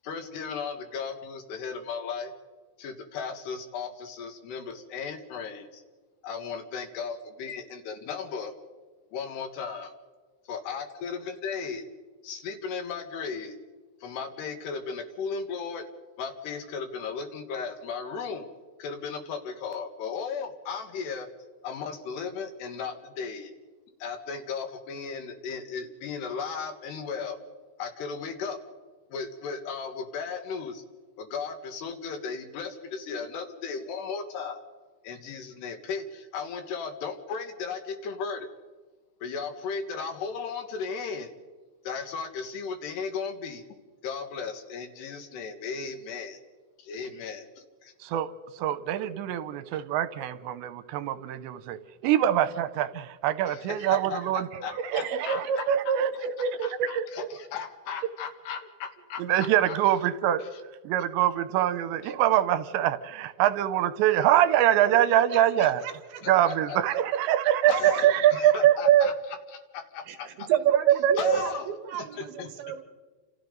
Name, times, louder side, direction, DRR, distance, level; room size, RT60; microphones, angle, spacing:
voice 1, 0.0-2.3 2.8-5.8 6.2-8.5 9.1-9.9 10.5-11.8 12.2-13.6 14.0-15.9 16.2-18.4 18.8-21.3 21.6-23.5 24.0-27.4 27.8-28.6 29.1-30.8 31.2-34.6 35.0-38.5 39.2-41.3 41.9-43.6 44.0-46.4 46.8-47.9 53.5-55.6 56.6-59.2 59.7-59.8 60.4-60.5 62.0-62.1 65.6-65.7 66.5-66.8 67.7-69.1 69.9-70.3 71.2-71.7 72.2-72.5, left 5 dB, 70° left, 6 dB, 3.8 m, -35 dB
voice 2, 48.0-57.1 59.2-60.5 60.8-65.8 66.3-69.1 70.7-71.4, right 11 dB, 85° right, 12 dB, 3.1 m, -24 dB
voice 3, 55.0-56.3 65.0-66.2 70.1-72.8, right 7 dB, 65° right, 7 dB, 3.1 m, -38 dB
29.5 x 27.5 x 4.0 m, 1.3 s
omnidirectional pair, 5.1 m